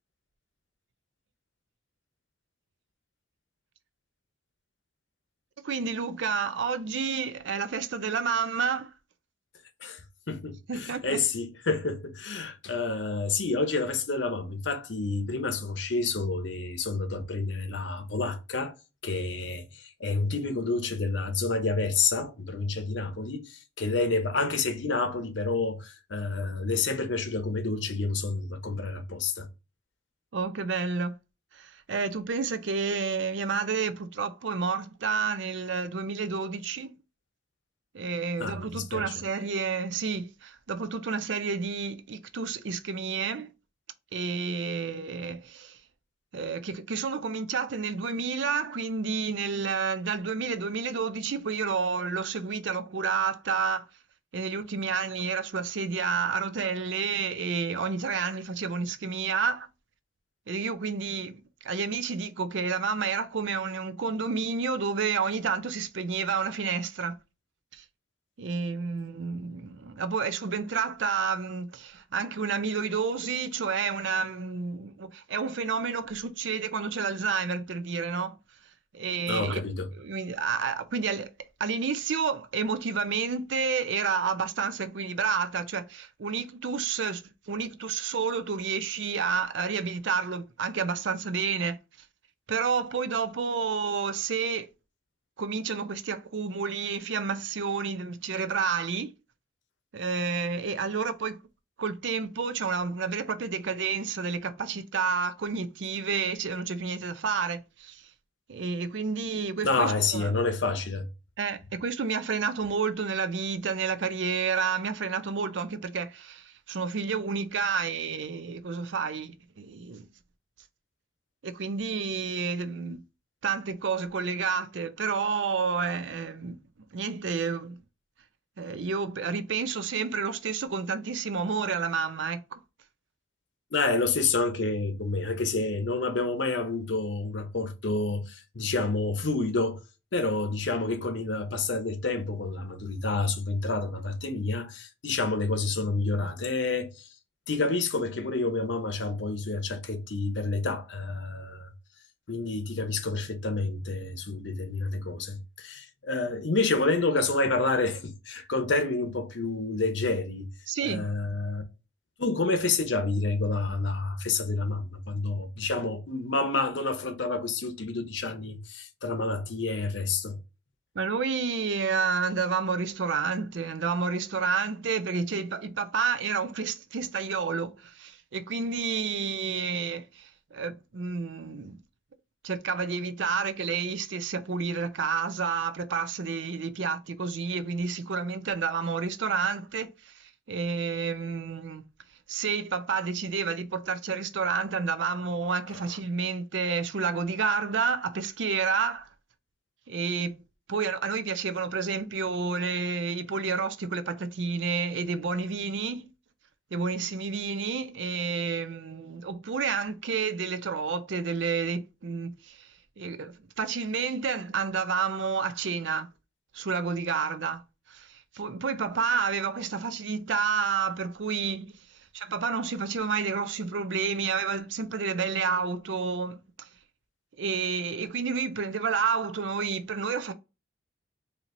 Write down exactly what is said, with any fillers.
E quindi Luca, oggi è la festa della mamma. Eh sì, Eh, sì, oggi è la festa della mamma. Infatti, prima sono sceso e sono andato a prendere la polacca, che è un tipico dolce della zona di Aversa, in provincia di Napoli, che lei, ne- anche se è di Napoli, però eh, le è sempre piaciuta come dolce, io lo sono andato a comprare apposta. Oh, che bello. Eh, tu pensa che mia madre purtroppo è morta nel duemiladodici, e Ah, dopo mi tutta una dispiace. serie, sì, dopo tutta una serie di ictus ischemie e, eh, che, che sono cominciate nel duemila, quindi nel- dal duemila al duemiladodici, poi io l'ho l'ho seguita, l'ho curata e negli ultimi anni era sulla sedia a rotelle e ogni tre anni faceva un'ischemia. E io quindi agli amici dico che la mamma era come un, un condominio dove ogni tanto si spegneva una finestra. E, mm, dopo è subentrata mm, anche un'amiloidosi, cioè una, mm, è un fenomeno che succede quando c'è l'Alzheimer, per dire, no? No, ho E, e capito. quindi a- quindi al- all'inizio emotivamente era abbastanza equilibrata, cioè un ictus, un ictus solo tu riesci a, a riabilitarlo anche abbastanza bene, però poi dopo se cominciano questi accumuli, infiammazioni cerebrali, eh, e allora poi col tempo c'è una, una vera e propria decadenza delle capacità cognitive, cioè non c'è più niente da fare. E quindi que- No, eh questo, sì, non è facile. eh, e questo mi ha frenato molto nella vita, nella carriera, mi ha frenato molto anche perché sono figlia unica e cosa fai? E, e quindi ehm, tante cose collegate, però eh, niente, eh, io ripenso sempre lo stesso con tantissimo amore alla mamma, ecco. Eh, lo stesso anche con me, anche se non abbiamo mai avuto un rapporto, diciamo, fluido, però diciamo che con il passare del tempo, con la maturità subentrata da parte mia, diciamo le cose sono migliorate. E ti capisco perché pure io, mia mamma, c'ha un po' i suoi acciacchetti per l'età, eh, quindi ti capisco perfettamente su determinate cose. Eh, invece, volendo casomai parlare con termini un po' più leggeri, Sì. eh, tu come festeggiavi di regola la festa della mamma quando, diciamo, mamma non affrontava questi ultimi dodici anni tra malattie e il resto? Ma noi eh, andavamo al ristorante, andavamo al ristorante perché c'è il, pa- il papà era un fes- festaiolo e quindi eh, mh, cercava di evitare che lei stesse a pulire la casa, a prepararsi dei, dei piatti così e quindi sicuramente andavamo al ristorante. E, mh, se il papà decideva di portarci al ristorante andavamo anche facilmente sul lago di Garda, a Peschiera e poi a, a noi piacevano per esempio le- i polli arrosti con le patatine e dei buoni vini, dei buonissimi vini, e, mm, oppure anche delle trote, delle, dei- mm, e facilmente andavamo a cena sul lago di Garda. Poi, poi papà aveva questa facilità per cui cioè, papà non si faceva mai dei grossi problemi, aveva sempre delle belle auto e, e quindi lui prendeva l'auto, noi, per noi era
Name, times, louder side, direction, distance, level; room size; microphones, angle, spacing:
voice 1, 5.6-8.9 10.7-11.2 30.3-31.1 31.5-36.9 37.9-43.5 44.1-45.8 46.3-53.8 54.3-59.7 60.5-67.2 67.7-67.8 68.4-78.4 78.9-79.6 80.0-81.3 81.6-87.2 87.5-91.8 92.5-94.7 95.4-99.1 99.9-101.4 101.8-108.0 108.5-110.3 111.4-120.1 121.4-123.0 123.4-126.6 126.9-127.8 128.6-132.6 160.7-161.1 171.0-181.8 182.4-191.8 192.3-199.1 199.9-200.4 200.7-206.1 206.7-212.7 213.0-216.1 216.5-217.6 217.9-221.7 222.1-226.4 227.4-230.3, right 5 dB, 85° right, 0.5 m, -30 dB
voice 2, 10.3-18.7 19.0-29.5 38.4-39.1 79.3-79.9 109.6-111.1 133.7-139.8 140.1-147.1 147.5-151.7 152.3-160.5 160.8-161.6 162.2-170.4 195.7-195.8, left 3 dB, 85° left, 0.8 m, -29 dB
4.3 x 2.8 x 2.6 m
head